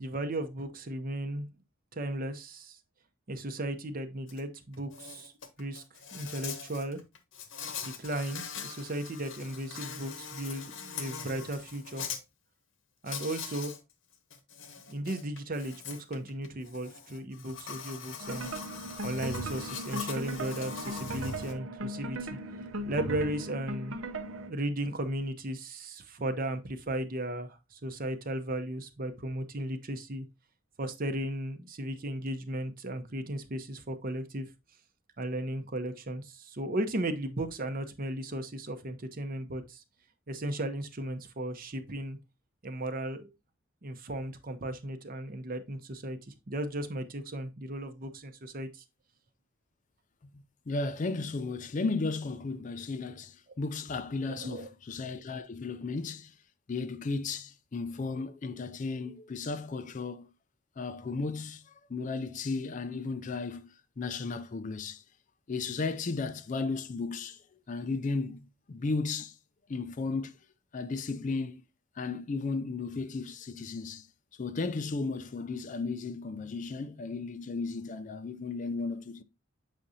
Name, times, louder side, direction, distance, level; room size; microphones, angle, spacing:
voice 1, 0.0-1.5 1.9-2.8 3.3-5.3 5.6-5.8 6.1-7.0 7.8-12.1 13.0-13.7 14.9-18.5 19.0-22.4 22.9-24.0 24.5-30.3 30.8-34.5 35.2-39.8 40.3-42.2 42.6-43.3 43.8-46.2 46.5-48.7 54.3-54.7, right 1 dB, 45° right, 0.7 m, -35 dB
Insect, 4.3-4.4 4.7-12.2 13.1-13.8 14.1-21.5, left 6 dB, 70° left, 1.0 m, -42 dB
sound 1, 18.2-24.5, right 1 dB, 75° right, 0.8 m, -38 dB
voice 2, 50.3-56.3 56.7-60.3 60.8-65.0 65.5-69.4 69.7-70.4 70.7-71.6 72.0-79.2, left 3 dB, 40° left, 0.4 m, -35 dB
7.4 x 4.9 x 2.7 m
head